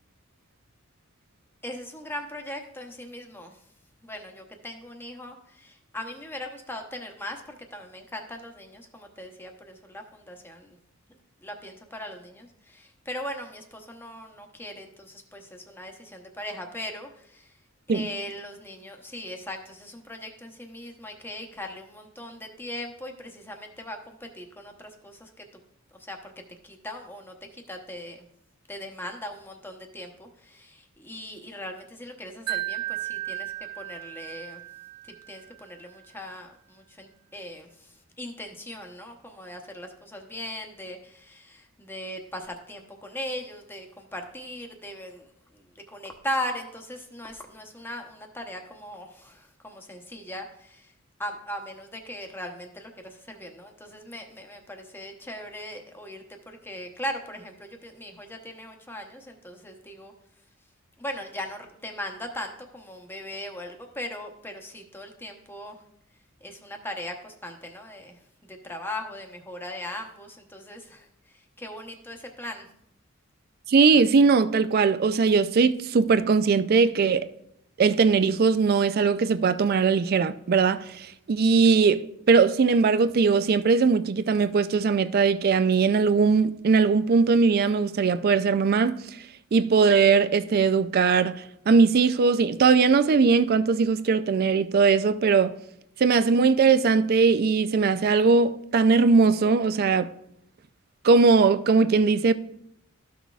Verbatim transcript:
Ese es un gran proyecto en sí mismo. Bueno, yo que tengo un hijo, a mí me hubiera gustado tener más porque también me encantan los niños, como te decía, por eso la fundación la pienso para los niños. Pero bueno, mi esposo no, no quiere, entonces pues es una decisión de pareja, pero Sí. eh, los niños, sí, exacto, ese es un proyecto en sí mismo, hay que dedicarle un montón de tiempo y precisamente va a competir con otras cosas que tú, o sea, porque te quita o no te quita, te, te demanda un montón de tiempo y, y realmente si lo quieres hacer bien, pues sí tienes que ponerle, sí tienes que ponerle mucha, mucha eh, intención, ¿no? Como de hacer las cosas bien, de, de pasar tiempo con ellos, de compartir, de, de conectar, entonces no es, no es una, una tarea como, como sencilla, a, a menos de que realmente lo quieras hacer bien, ¿no? Entonces me, me, me parece chévere oírte porque, claro, por ejemplo, yo, mi hijo ya tiene ocho años, entonces digo, bueno, ya no te manda tanto como un bebé o algo, pero, pero sí todo el tiempo es una tarea constante, ¿no? De, de trabajo, de mejora de ambos, entonces qué bonito ese plan. Sí, sí, no, tal cual. O sea, yo estoy súper consciente de que el tener hijos no es algo que se pueda tomar a la ligera, ¿verdad? Y, pero sin embargo, te digo, siempre desde muy chiquita me he puesto esa meta de que a mí en algún, en algún punto de mi vida me gustaría poder ser mamá y poder, este, educar a mis hijos. Y todavía no sé bien cuántos hijos quiero tener y todo eso, pero se me hace muy interesante y se me hace algo tan hermoso, o sea, como, como quien dice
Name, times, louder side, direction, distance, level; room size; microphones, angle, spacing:
voice 1, 1.6-3.6 4.0-10.8 11.4-17.5 17.9-25.5 25.9-26.3 26.6-28.3 28.7-34.6 35.0-50.9 51.2-60.1 61.0-65.8 66.4-68.2 68.5-72.7, left 1 dB, 10° left, 0.9 m, -39 dB
Wind chime, 32.5-35.6, right 15 dB, 90° right, 1.1 m, -35 dB
voice 2, 73.7-77.3 77.8-82.0 82.3-89.0 89.5-95.5 96.0-100.1 101.0-102.3, right 5 dB, 45° right, 0.4 m, -20 dB
13.5 x 6.0 x 2.4 m
head